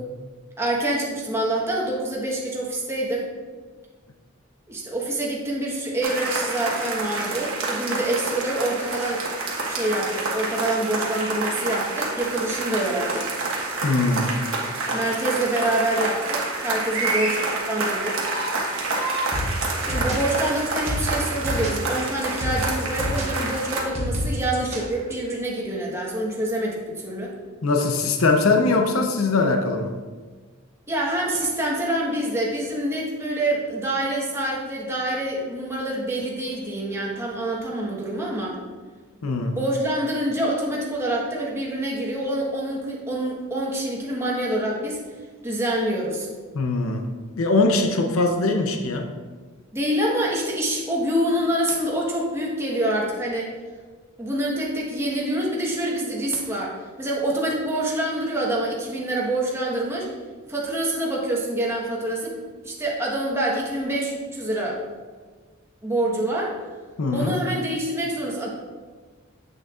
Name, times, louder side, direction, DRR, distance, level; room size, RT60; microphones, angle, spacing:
voice 1, 0.6-3.3 4.7-9.2 9.6-13.3 14.9-18.2 19.8-27.3 30.9-38.6 39.5-45.0 45.4-46.3 49.7-53.5 54.2-60.1 60.5-62.4 62.6-64.8 65.8-66.5 67.1-68.5, right 1 dB, 15° right, -3 dB, 1.2 m, -26 dB
sound 1, 6.0-23.8, right 3 dB, 70° right, 1.2 m, -28 dB
voice 2, 13.8-14.3 27.6-29.9 39.2-39.6 46.5-47.0 47.4-49.1 67.0-67.3, left 3 dB, 80° left, 3 dB, 0.7 m, -21 dB
sound 2, 19.3-25.3, equal, 30° right, 1.3 m, -28 dB
8.0 x 6.4 x 2.4 m, 1.4 s
head